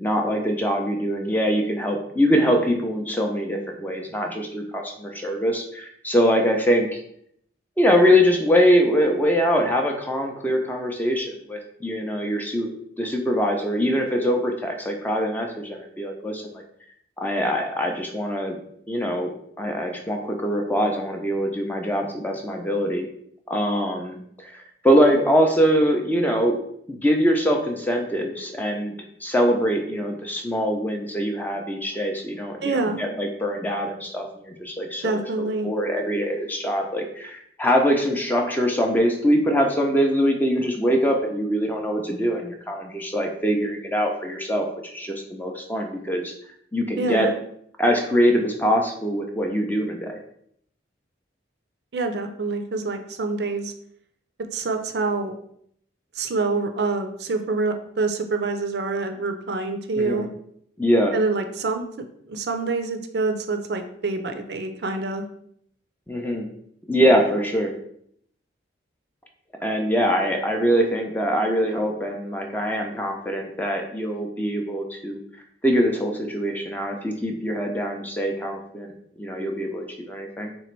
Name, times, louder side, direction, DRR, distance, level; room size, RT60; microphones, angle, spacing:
voice 1, 0.0-7.0 7.8-12.7 13.0-16.6 17.2-18.6 18.9-19.3 19.6-23.1 23.5-26.6 26.9-28.9 29.2-46.3 46.7-47.3 47.8-50.2 60.0-60.3 60.8-61.1 66.1-66.5 66.9-67.7 69.6-75.2 75.6-78.9 79.2-80.5, equal, 10° left, 2 dB, 0.5 m, -23 dB
voice 2, 32.6-33.0 35.0-35.7 47.0-47.3 51.9-53.7 54.5-55.3 56.2-60.3 61.1-61.9 62.3-65.2, right 3 dB, 60° right, 6 dB, 0.5 m, -26 dB
3.3 x 3.0 x 4.4 m, 0.68 s
head